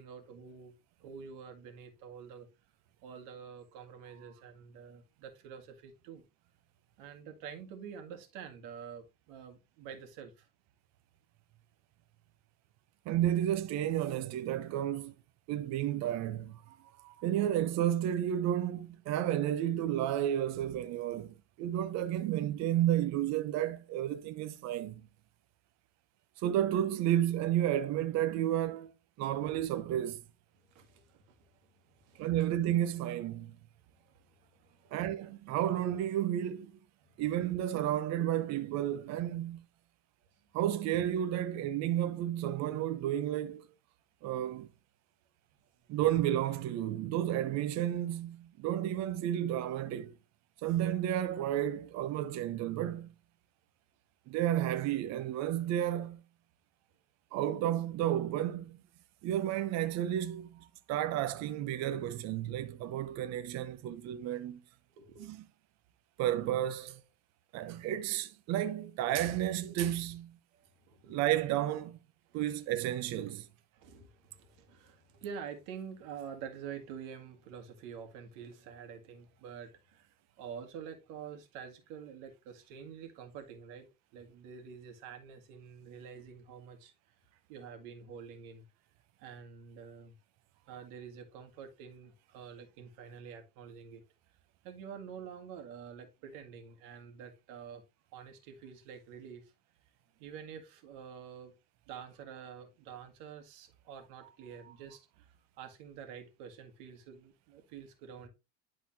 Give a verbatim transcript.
out who who you are beneath all the all the compromises and uh, that philosophy too, and uh, trying to be understand uh, uh, by the self. And there is a strange honesty that comes with being tired. When you are exhausted, you don't have energy to lie yourself anymore. You don't again maintain the illusion that everything is fine. So the truth slips and you admit that you are normally suppressed and everything is fine. And how lonely you feel even the surrounded by people and how scared you that ending up with someone who doing like um, don't belongs to you. Those admissions don't even feel dramatic. Sometimes they are quite almost gentle, but they are heavy. And once they are out of the open, your mind naturally st- start asking bigger questions like about connection, fulfillment, purpose. And it's like tiredness strips life down to its essentials. Yeah, I think uh, that is why two a m philosophy often feels sad, I think, but also like uh, strategical, like uh, strangely comforting, right? Like there is a sadness in realizing how much you have been holding in, and uh, uh, there is a comfort in uh, like in finally acknowledging it. Like you are no longer uh, like pretending, and that uh, honesty feels like relief, even if uh, the answer uh, the answers are not clear. Just asking the right question feels feels ground.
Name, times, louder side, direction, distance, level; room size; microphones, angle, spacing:
voice 1, 0.0-2.5 3.0-6.2 7.0-10.5 30.6-32.3 33.9-35.0 37.0-37.2 64.9-65.3 69.7-69.8 70.5-71.2 72.3-72.4 73.7-80.1 80.4-86.9 87.5-88.7 89.2-90.2 90.7-94.0 94.6-97.8 98.1-99.5 100.2-101.5 101.9-105.3 105.6-108.3, right 7 dB, 65° right, 2.0 m, -48 dB
voice 2, 13.1-15.1 15.5-25.0 26.4-28.9 29.2-30.2 32.2-33.6 34.9-36.7 37.2-39.6 40.5-43.6 44.2-44.7 45.9-50.1 50.6-53.1 54.3-56.2 57.3-58.8 59.2-64.6 65.2-65.4 66.2-67.0 67.5-70.3 71.1-72.0 72.3-73.5, right 12 dB, 50° right, 0.8 m, -32 dB
10.5 x 4.2 x 2.8 m
supercardioid pair, 135°, 34 cm